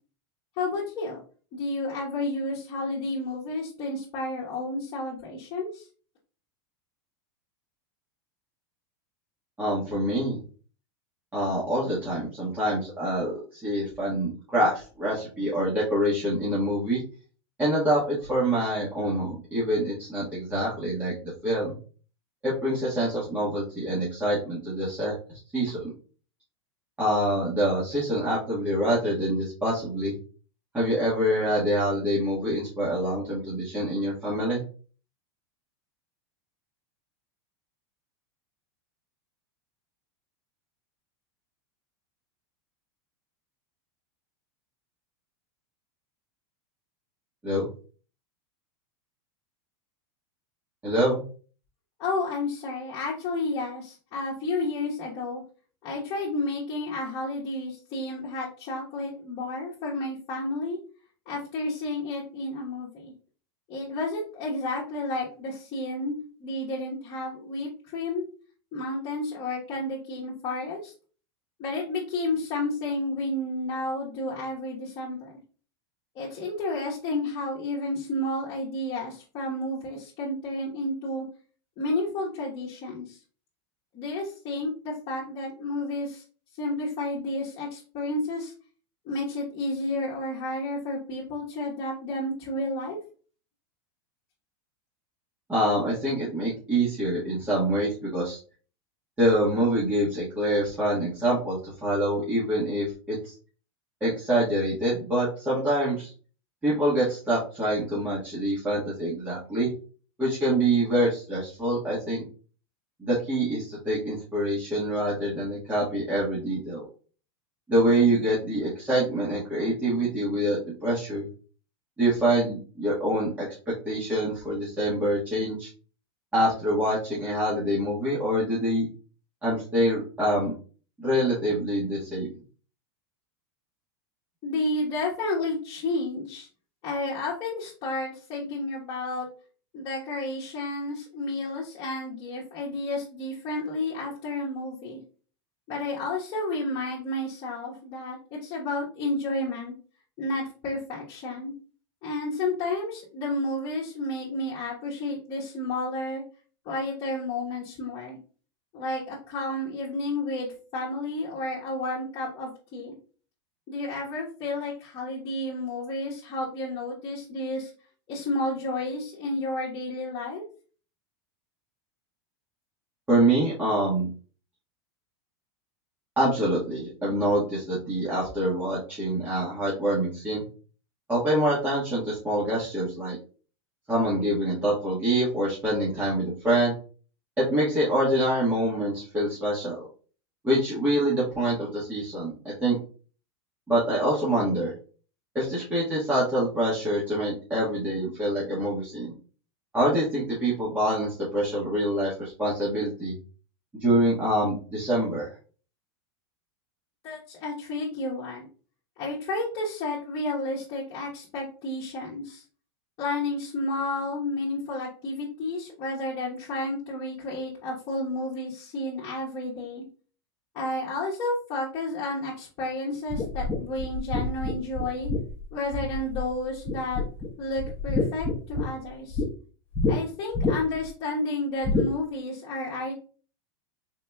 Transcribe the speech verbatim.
How about you? Do you ever use holiday movies to inspire your own celebrations? Um, for me, uh, all the time. Sometimes I'll see a fun craft, recipe, or decoration in a movie and adopt it for my own home, even it's not exactly like the film. It brings a sense of novelty and excitement to the se- season. Uh, the season actively rather than just passively. Have you ever had a holiday movie inspire a long-term tradition in your family? Hello? Hello? Oh, I'm sorry. Actually, yes. A few years ago, I tried making a holiday themed hot chocolate bar for my family after seeing it in a movie. It wasn't exactly like the scene. They didn't have whipped cream, mountains, or candy cane forest, but it became something we now do every December. It's interesting how even small ideas from movies can turn into meaningful traditions. Do you think the fact that movies simplify these experiences makes it easier or harder for people to adapt them to real life? Um, I think it makes easier in some ways because the movie gives a clear, fun example to follow, even if it's exaggerated. But sometimes people get stuck trying to match the fantasy exactly, which can be very stressful. I think the key is to take inspiration rather than a copy every detail. The way you get the excitement and creativity without the pressure. Do you find your own expectation for December change after watching a holiday movie, or do they um stay um relatively the same? They definitely change. I often start thinking about decorations, meals, and gift ideas differently after a movie. But I also remind myself that it's about enjoyment, not perfection. And sometimes the movies make me appreciate the smaller, quieter moments more, like a calm evening with family or a warm cup of tea. Do you ever feel like holiday movies help you notice these small joys in your daily life? For me, um, absolutely. I've noticed that the after watching a heartwarming scene, I'll pay more attention to small gestures like someone giving a thoughtful gift or spending time with a friend. It makes the ordinary moments feel special, which really the point of the season, I think. But I also wonder if this creates a subtle pressure to make every day feel like a movie scene. How do you think the people balance the pressure of real life responsibility during um December? That's a tricky one. I try to set realistic expectations, planning small, meaningful activities rather than trying to recreate a full movie scene every day. I also focus on experiences that bring genuine joy rather than those that look perfect to others. I think understanding that movies are art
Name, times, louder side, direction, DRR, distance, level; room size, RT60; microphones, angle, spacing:
voice 1, 0.6-1.2 1.5-5.9 52.0-55.4 55.8-60.8 61.3-63.1 63.7-68.2 68.7-70.9 71.6-75.3 76.1-81.2 81.8-83.2 83.9-86.2 86.6-88.5 89.0-93.0 134.4-136.5 136.8-139.3 139.7-145.0 145.7-149.7 150.2-151.5 152.0-156.2 156.6-158.2 158.7-162.9 163.7-167.7 168.1-170.4 207.0-208.5 209.0-212.4 213.0-219.8 220.5-225.1 225.5-227.0 227.4-229.2 229.9-232.9, left 2 dB, 40° left, -6 dB, 1.2 m, -31 dB
voice 2, 9.6-10.4 11.3-17.0 17.6-21.8 22.4-25.1 25.5-25.9 27.0-30.1 30.7-34.6 47.4-47.6 50.8-51.2 95.5-98.4 99.2-103.3 104.0-106.1 106.6-109.7 110.2-112.2 113.0-116.8 117.7-121.3 122.0-125.7 126.3-128.9 129.4-130.5 131.0-132.3 173.1-174.1 176.2-180.4 181.1-183.2 183.9-186.7 187.4-189.9 190.4-192.3 192.6-192.8 193.7-194.7 195.3-199.1 199.7-203.1 203.8-205.3, right 1 dB, 10° right, -9 dB, 1.5 m, -25 dB
sound 1, 223.1-226.3 226.7-227.3 227.6-229.3 229.7-229.9 230.3-230.9 231.6-231.9, left 3 dB, 15° left, 1.0 m, -27 dB
4.1 x 3.9 x 2.2 m, 0.39 s
supercardioid pair, 130°, 13 cm